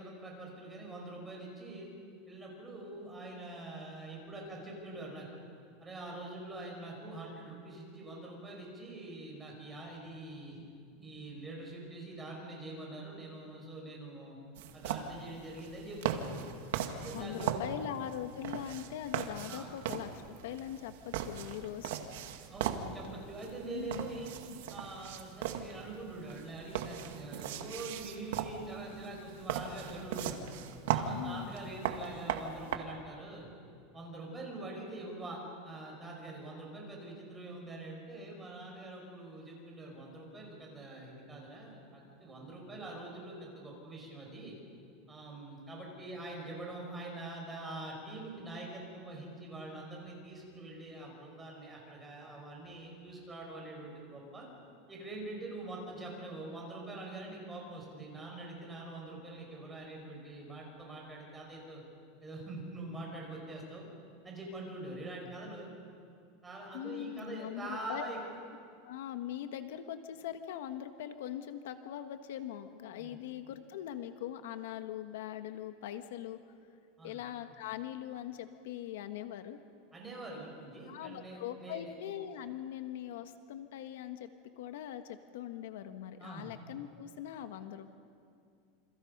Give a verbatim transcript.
ప్రకర్తులు కానీ వంద రూపాయలు ఇచ్చి వెళ్ళినప్పుడు ఆయన ఎప్పుడు అక్కడ చెప్తుండేవారు నాకు, అరే ఆ రోజుల్లో ఆయన నాకు హండ్రెడ్ రూపీస్ ఇచ్చి వంద రూపాయలు ఇచ్చి నాకు ఇది ఈ లీడర్షిప్ చేసి ఇది ఆర్గనైజ్ చేయమన్నారు, నేను సో నేను అది ఆర్గనైజ్ చేయడం జరిగిందని చెప్పాను. రూపాయలు ఆ రోజుల్లో అంటే అది దాదాపు ఒక లక్ష రూపాయలు అని చెప్పచ్చు ఈ రోజు. అవును చెప్పచ్చు. అయితే నేనేమో నేను అనుకుంటుండేవాడు చాలా చిరాకు వస్తే మా నాన్నగారు ఏంటి ఇలాగా వంద రూపాయలు అంటారు, వంద రూపాయలు నువ్వు అడిగితే ఇవ్వవా తాతగారికి, వంద రూపాయలు పెద్ద విచిత్రం ఏముంది అని అంటే మా నాన్నగారు అప్పుడు చెప్తుండేవారు, వంద రూపాయలు పెద్ద ఇది కాదురా, వంద రూపాయలు ఆ రోజుల్లో పెద్ద గొప్ప విషయం అది. కాబట్టి ఆయన చెప్పడం, ఆయన ఆ టీంకి నాయకత్వం వహించి వాళ్ళందరినీ తీసుకుని వెళ్ళి ఆ బృందాన్ని అక్కడ అవన్నీ తీసుకురావడం అనేటువంటిది గొప్ప. ఇక్కడ ఏంటంటే నువ్వు మొత్తం చెప్పలేవు, వంద రూపాయలు అనగానే నీకు కోపం వస్తుంది, నాన్న అడిగితే నాన్న వంద రూపాయలు నీకు ఎవరు అనేటువంటి మాటతో మాట్లాడితే అదేదో ఏదో నువ్వు మాట్లాడుకు వచ్చేస్తావు అని చెప్పి అంటుండేవారు. ఇలాంటి కథలు అసలు ఈ కథ చాలా మీ దగ్గరకు వచ్చేసరికి ఆ వంద రూపాయలు కొంచెం తక్కువ అవ్వచ్చేమో. ఇది గుర్తుందా మీకు? అనాలు, బ్యాడులు, పైసలు ఇలా కానీలు అని చెప్పి అనేవారు. అనేవారు ఒక రూపాయికి అన్ని వస్తుంటాయి అని చెప్పి కూడా చెప్తూ ఉండేవారు. మరి ఆ లెక్కను చూసినా వంద రూపాయలు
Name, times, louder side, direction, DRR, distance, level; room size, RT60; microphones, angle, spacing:
voice 1, 0.0-1.9 2.3-5.4 5.8-10.6 11.0-14.4 14.7-16.3 16.9-17.6 19.4-19.7 22.5-24.3 24.7-30.5 30.9-33.5 33.9-44.6 45.1-54.5 54.9-61.8 62.2-63.9 64.2-65.7 66.4-68.2 73.0-73.2 77.0-77.2 79.9-81.9 86.2-86.5, right 2 dB, 10° right, -1 dB, 5.8 m, -44 dB
sound 1, 14.6-32.8, right 9 dB, 70° right, 1.8 m, -39 dB
voice 2, 17.1-21.9 23.7-24.1 31.1-31.5 66.7-68.1 68.8-76.4 77.0-79.6 80.9-84.3 84.6-87.9, left 11 dB, 75° left, 8 dB, 1.3 m, -41 dB
28.5 x 28.0 x 5.5 m, 2.3 s
supercardioid pair, 170°, 0 cm